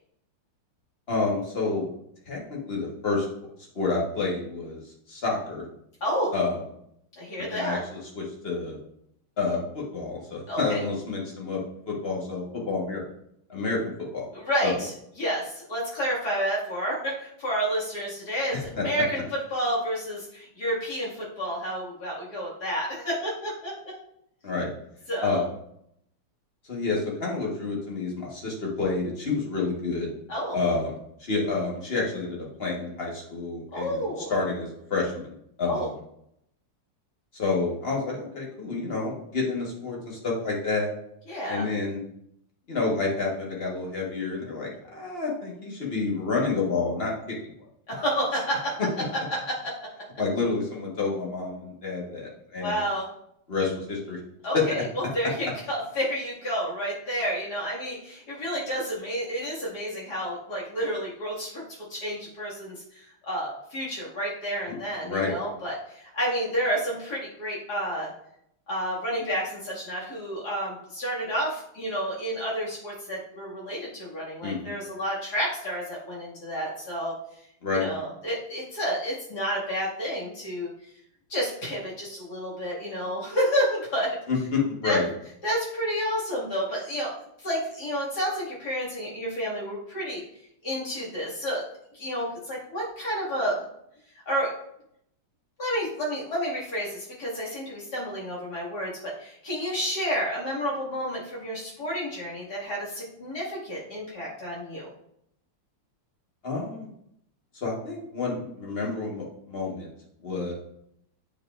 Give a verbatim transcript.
Um, so technically the first sport I played was soccer. Oh, Um, I hear and then I that. actually switched to uh football. So I Okay. almost mixed them up. Football, so football Amer- American football. So Right. Yes. Let's clarify that for for our listeners today. It's American football versus European football. How about we go with that? right. So, Um so yeah, so kind of what drew it to me is my sister played and she was really good. oh, Um she um she actually ended up playing in high school and oh, starting as a freshman. oh, Um So I was like, okay, cool, you know, getting into sports and stuff like that. And yeah. then, you know, life happened. I got a little heavier, and they're like, I think he should be running the ball, not kicking one. Like literally, someone told my mom and dad that, and Wow. the rest was history. Okay, well, there you go. There you go, right there. You know, I mean, it really does amaze. It is amazing how, like, literally growth spurts will change a person's uh, future right there and then. You Right. know, but I mean, there are some pretty great uh, uh, running backs and such not who um, started off, you know, in other sports that were related to running. Like, hmm there's a lot of track stars that went into that. So, you Right. know, it, it's a, it's not a bad thing to just pivot just a little bit, you know. But that Right. that's pretty awesome though. But you know, it's like you know, it sounds like your parents and your family were pretty into this. So you know, it's like what kind of a or let me let me let me rephrase this because I seem to be stumbling over my words. But can you share a memorable moment from your sporting journey that had a significant impact on you? Um. So I think one memorable mo- moment was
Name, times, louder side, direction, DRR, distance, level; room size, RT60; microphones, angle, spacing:
voice 1, 1.1-1.9 2.3-3.3 3.7-4.8 5.1-5.6 6.3-6.6 7.5-8.8 9.4-11.6 11.9-13.0 13.5-14.3 14.6-14.8 18.5-18.6 24.4-24.7 25.2-25.5 26.6-30.1 30.5-35.3 35.6-35.9 37.3-40.9 41.5-42.0 42.7-47.1 50.2-52.9 53.5-54.2 54.5-54.6 65.0-65.4 74.4-74.7 77.6-77.9 84.3-85.1 106.4-106.9 107.5-109.9 110.2-110.5, left 4 dB, 30° left, -3 dB, 1.5 m, -29 dB
voice 2, 6.0-6.3 7.2-7.8 10.5-10.8 14.3-14.9 15.2-19.2 19.5-23.7 25.1-25.4 30.3-30.6 33.7-34.3 35.7-35.9 41.3-41.6 47.9-48.8 49.5-49.7 52.6-53.1 54.4-61.6 61.9-68.1 68.7-77.1 77.7-80.7 81.3-84.2 84.8-85.0 85.4-90.2 90.6-91.6 91.9-93.7 94.3-94.5 95.6-104.9, equal, 45° left, -6 dB, 2.7 m, -30 dB
8.8 x 4.6 x 2.5 m, 0.73 s
omnidirectional pair, 2.4 m